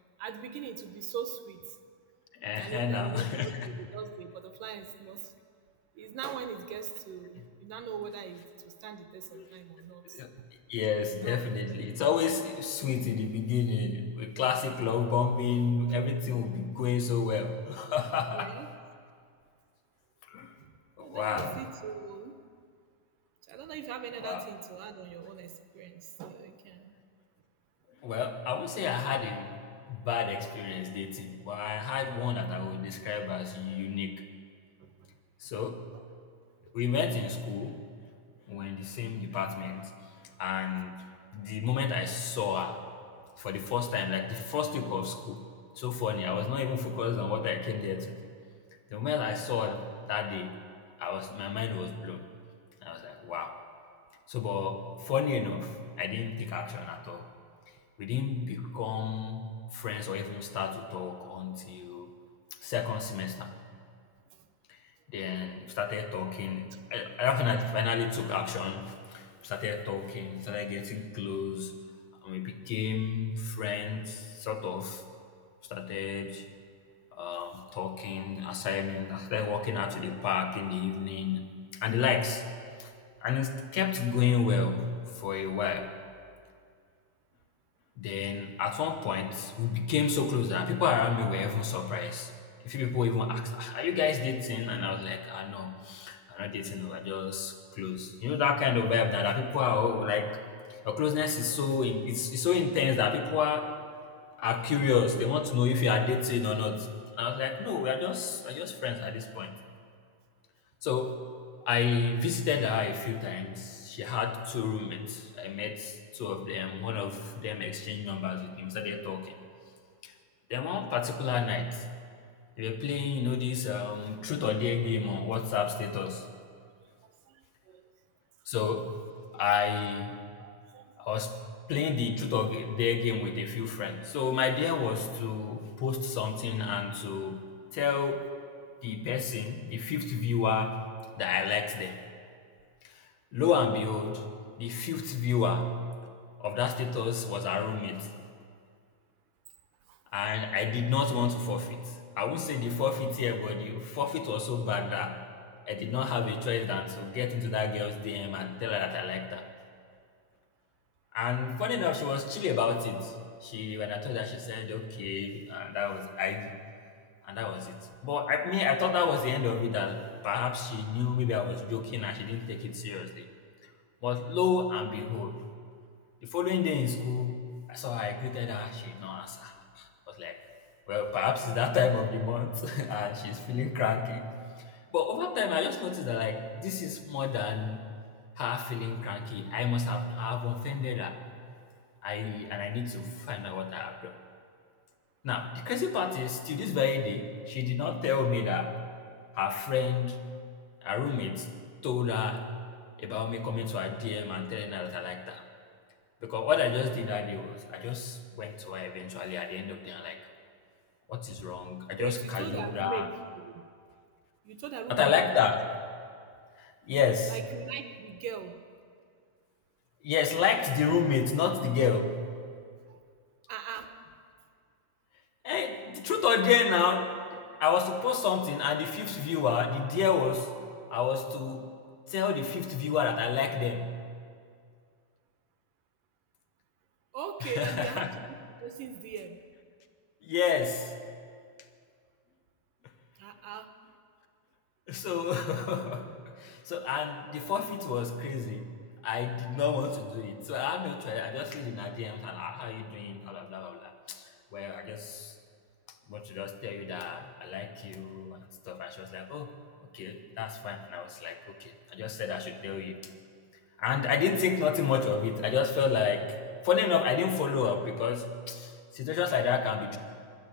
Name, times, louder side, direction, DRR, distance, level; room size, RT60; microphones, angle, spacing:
voice 1, 0.2-1.8 2.6-5.3 6.0-10.5 11.2-11.4 11.7-11.8 16.5-16.9 17.1-17.2 18.3-18.7 20.6-22.4 23.4-26.9 28.1-28.2 34.8-35.2 35.5-35.7 35.9-36.0 62.6-62.7 64.3-64.5 66.7-66.8 104.4-104.9 127.0-127.8 130.4-130.9 149.9-150.0 212.0-213.1 213.3-213.6 214.4-215.5 217.3-218.6 222.9-223.0 223.5-223.9 237.1-239.4 243.2-243.7, right 8 dB, 70° right, 8 dB, 2.4 m, -41 dB
voice 2, 2.4-3.5 9.3-9.5 10.1-10.3 10.7-18.5 20.3-20.6 21.0-21.5 24.2-24.5 28.0-29.5 29.9-34.2 35.4-35.9 36.7-37.8 38.5-39.9 40.4-41.0 41.3-42.8 43.4-45.4 45.8-48.2 48.9-50.6 51.0-52.3 52.8-53.6 54.3-57.3 58.0-62.1 62.6-63.6 65.1-71.8 72.2-75.0 75.7-76.5 77.1-82.4 82.8-82.9 83.2-84.9 85.2-85.9 88.0-92.3 92.6-100.4 100.7-103.7 104.4-106.9 107.2-109.5 110.8-111.2 111.7-119.4 120.0-120.1 120.5-121.9 122.6-126.3 128.5-129.0 129.3-130.2 131.0-131.4 131.7-137.5 137.7-138.3 138.8-140.8 141.2-142.0 142.8-143.0 143.3-144.3 144.6-145.8 146.4-148.1 150.1-155.2 155.7-159.5 161.1-166.6 167.2-173.3 174.0-175.4 176.2-177.4 177.7-180.4 180.9-184.3 184.9-187.8 188.4-191.2 192.0-194.2 195.2-198.8 199.3-200.3 200.8-201.5 201.8-202.5 203.0-205.4 206.2-210.2 211.1-213.1 214.9-215.6 216.6-217.4 220.0-222.2 225.4-230.6 230.9-231.7 232.1-234.0 237.4-238.1 240.2-241.0 244.9-248.7 249.0-254.2 254.5-255.3 256.1-259.5 259.9-263.0 263.8-266.4 266.6-270.0, left 7 dB, 65° left, 7 dB, 1.8 m, -31 dB
21.0 x 14.0 x 8.8 m, 2.2 s
omnidirectional pair, 4.4 m